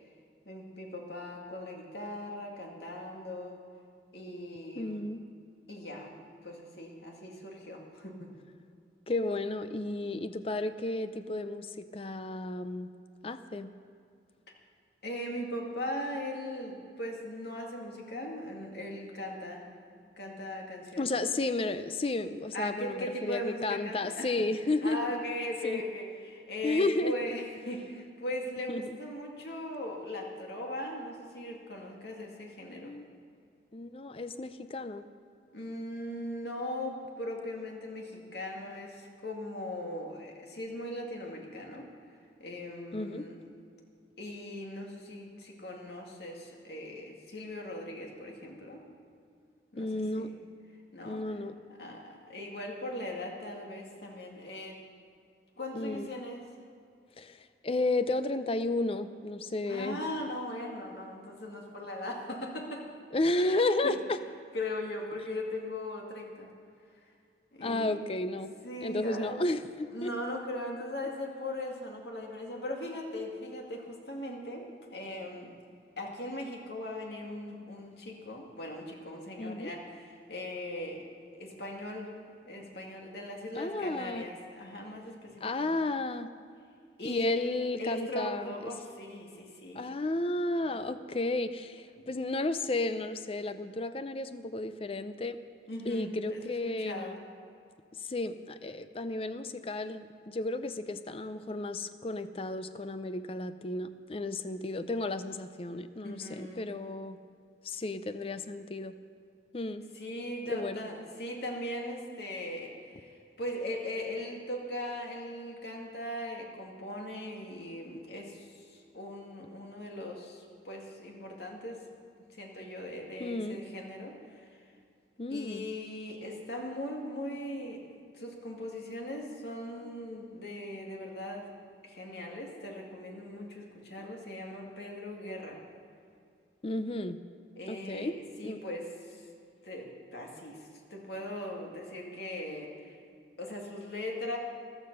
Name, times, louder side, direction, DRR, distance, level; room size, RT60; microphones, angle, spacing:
voice 1, 0.5-3.6 4.1-5.1 5.7-6.1 6.4-8.3 15.0-21.2 22.5-24.3 24.8-32.9 35.5-41.9 42.4-43.3 44.2-48.8 49.7-49.9 50.2-50.4 50.9-51.2 51.8-54.8 55.6-56.5 59.7-62.9 63.4-64.0 64.5-66.5 67.5-67.9 68.6-69.4 69.9-75.5 76.0-81.1 81.3-82.1 82.5-85.8 87.0-87.4 87.8-89.9 90.6-90.8 92.0-92.1 95.7-97.2 106.0-106.7 109.9-121.8 122.3-124.6 125.3-131.5 131.8-135.6 137.6-139.2 139.6-143.0 143.4-144.4, left 1 dB, 65° left, 0 dB, 2.1 m, -39 dB
voice 2, 4.8-5.2 9.1-12.9 13.2-13.7 21.0-25.0 25.6-25.8 26.6-27.1 28.7-28.9 32.7-33.1 33.7-35.0 42.9-43.3 49.8-50.4 51.0-51.6 55.7-56.1 57.2-60.0 63.1-64.2 67.6-68.5 68.8-70.1 79.4-79.7 83.5-84.2 85.4-86.3 87.0-88.5 89.7-95.4 95.8-97.2 97.9-107.2 107.6-108.9 109.5-109.8 110.5-110.8 123.2-123.6 125.2-125.7 136.6-137.2 137.7-138.1 138.4-138.6, left 2 dB, 30° left, 11 dB, 0.5 m, -33 dB
14.0 x 12.5 x 5.4 m, 2.3 s
head